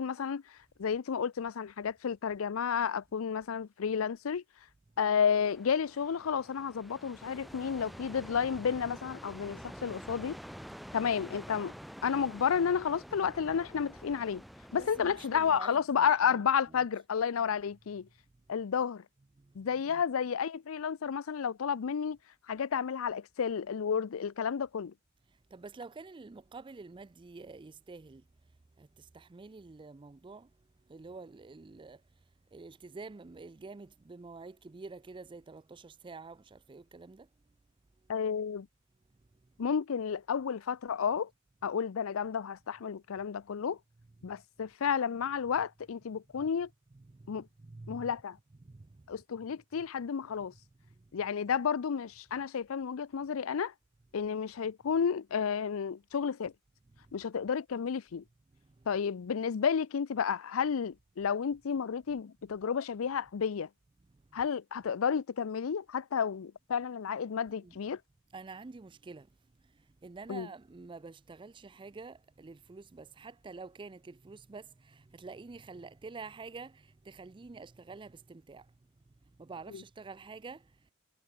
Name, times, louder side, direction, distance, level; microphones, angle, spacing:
voice 1, 0.0-4.4 5.0-10.4 10.9-11.7 12.0-14.4 14.7-18.1 18.5-19.0 19.6-22.2 22.5-24.9 38.1-38.7 39.6-41.3 41.6-43.8 44.2-46.7 47.3-47.5 47.9-48.4 49.1-50.5 51.1-53.7 54.1-56.5 57.1-58.2 58.9-63.7 64.3-68.0 70.3-70.5 79.7-79.8, left 7 dB, 80° left, 0.5 m, -31 dB
sound 1, 5.3-15.6, equal, ahead, 1.3 m, -48 dB
voice 2, 14.8-16.4 16.8-16.9 19.4-19.5 19.9-20.0 25.5-28.2 28.8-30.5 30.9-32.0 32.5-37.3 44.2-44.3 47.1-48.1 48.6-49.1 58.8-58.9 64.3-64.4 67.6-67.7 68.3-69.3 69.6-78.7 79.4-80.9, right 4 dB, 25° right, 0.4 m, -48 dB
head